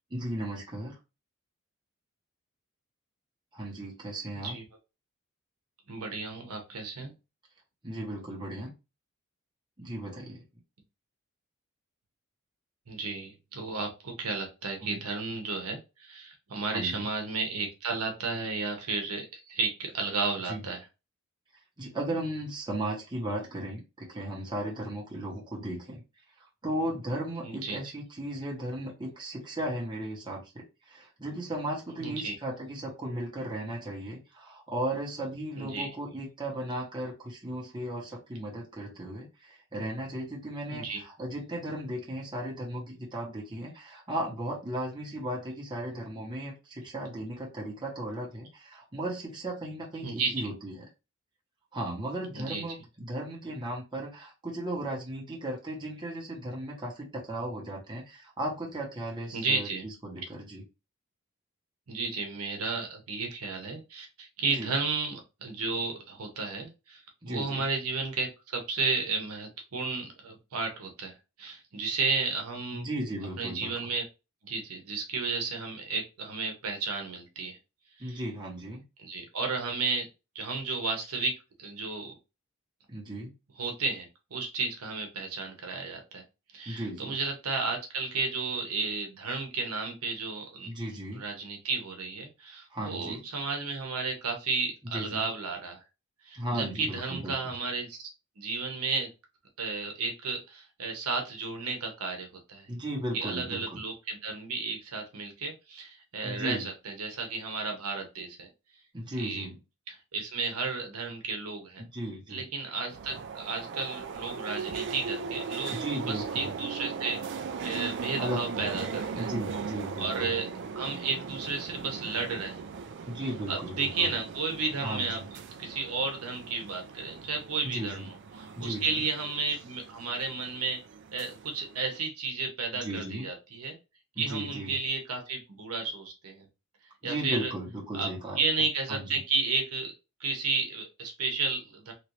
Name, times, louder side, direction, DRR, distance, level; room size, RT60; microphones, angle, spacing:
voice 1, 0.1-0.9 3.5-4.5 7.8-8.7 9.8-10.4 14.8-15.0 16.7-17.1 20.5-20.7 21.8-26.0 26.6-50.8 51.7-60.6 64.5-64.7 67.2-67.7 72.7-73.7 78.0-78.8 82.9-83.3 86.7-87.2 90.6-91.2 92.7-93.2 94.9-95.3 96.3-97.3 102.7-103.8 106.2-106.7 108.9-109.6 111.8-112.5 115.7-116.5 118.2-118.9 119.1-120.4 123.0-124.1 124.8-125.2 127.6-128.1 128.6-129.1 132.7-133.3 134.2-134.7 137.0-138.4 138.9-139.1, right 1 dB, 20° right, -2 dB, 0.9 m, -36 dB
voice 2, 5.9-7.1 12.9-20.8 27.4-27.8 32.0-32.3 35.6-35.9 40.7-41.0 50.0-50.3 52.3-52.6 59.3-59.8 61.9-71.1 71.4-72.9 73.4-74.0 74.4-77.6 78.0-78.2 79.0-80.1 80.3-81.3 81.6-82.1 83.6-86.2 86.5-90.7 91.1-95.8 96.3-98.1 98.4-99.1 99.6-102.7 103.1-108.5 109.2-109.5 109.9-111.8 112.3-117.2 117.6-119.3 120.0-120.5 120.7-122.6 123.5-125.2 125.6-130.8 131.1-133.8 134.2-136.4 137.0-137.5 137.9-138.1 138.4-139.9 140.2-141.9, right 4 dB, 80° right, 3 dB, 0.9 m, -33 dB
sound 1, 112.9-132.0, right 5 dB, 55° right, 0.3 m, -39 dB
3.0 x 2.6 x 3.0 m, 0.27 s
head